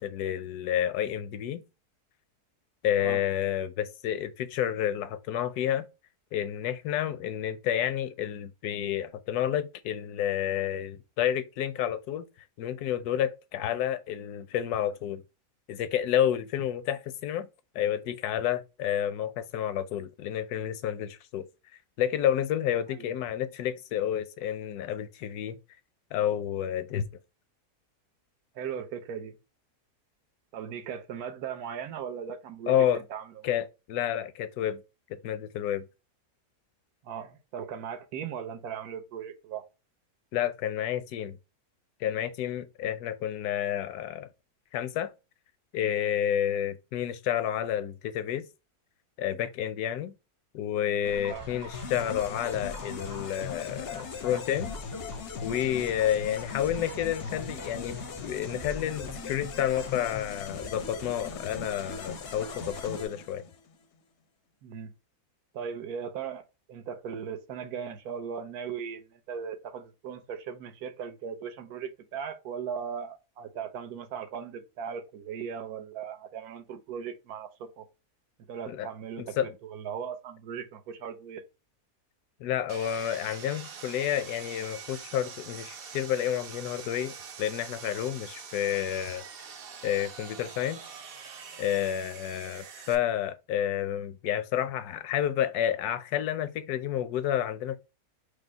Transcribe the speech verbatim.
للاي ام دي بي. اه بس الفيتشر اللي حطيناها فيها ان احنا ان انت يعني ال- بي- حطينا لك الدايركت لينك على طول، اللي ممكن يودولك على الفيلم على طول. اذا كان لو الفيلم متاح في السينما هيوديك على آه، موقع السينما على طول، لان الفيلم لسه ما نزلش في السوق. لكن لو نزل هيوديك يا اما على نتفليكس، او اس ان، ابل تي في، او آه، ديزني. حلوة الفكرة دي. طب دي كانت في مادة معينة ولا ده كان بروجكت انت اه عامله؟ ك... لا لا، كانت ويب، كانت مادة الويب. اه طب كان معاك تيم ولا انت اللي عامل البروجكت لوحدك؟ لا، كان معايا تيم. كان معايا تيم، احنا كنا آه، خمسة. آه، اتنين اشتغلوا على الداتابيز، باك اند يعني، واتنين اشتغلوا على الفرونت اند. ويعني حاولنا كده نخلي يعني نخلي السكيورتي بتاع الموقع ظبطناه. انا حاولت اظبطه كده شوية. مم. طيب يا ترى انت في السنة الجاية ان شاء الله ناوي ان انت تاخد سبونسر شيب من شركة الجرادويشن بروجكت بتاعك، ولا هتعتمدوا مثلا على الفند بتاع الكلية، ولا هتعملوا انتوا البروجكت مع نفسكم؟ انتوا اللي لا هتتحملوا بس تكلفته، ولا هو اصلا بروجكت ما فيهوش هاردوير؟ لا، هو عندنا في الكلية يعني مفهوش هارد، مش كتير بلاقيهم عاملين هاردوير، لأن احنا في علوم مش في كمبيوتر ساينس. ف آه، يعني بصراحة حابب أ- أخلي أنا الفكرة دي موجودة عندنا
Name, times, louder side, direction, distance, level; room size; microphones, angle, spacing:
voice 1, 0.0-1.6 2.8-5.8 6.3-12.3 12.6-15.2 15.7-17.5 17.7-21.5 22.0-25.6 26.1-27.1 32.7-33.0 33.4-34.8 35.2-35.9 40.3-41.4 42.0-44.3 44.7-45.1 45.7-48.4 49.2-50.1 50.5-54.7 55.4-63.4 78.7-78.9 79.2-79.5 82.4-89.2 89.8-90.8 91.6-97.8, left 10 dB, 80° left, 1.1 m, -30 dB
voice 2, 28.5-29.3 30.5-33.2 37.0-39.7 51.3-51.5 64.6-64.9 65.5-77.9 78.5-81.4, right 7 dB, 75° right, 1.1 m, -38 dB
sound 1, 51.0-63.0, left 1 dB, 25° left, 0.4 m, -43 dB
sound 2, 51.7-63.8, left 6 dB, 60° left, 0.7 m, -40 dB
Sawing, 82.7-93.0, right 6 dB, 60° right, 0.6 m, -44 dB
5.0 x 2.0 x 4.4 m
omnidirectional pair, 1.7 m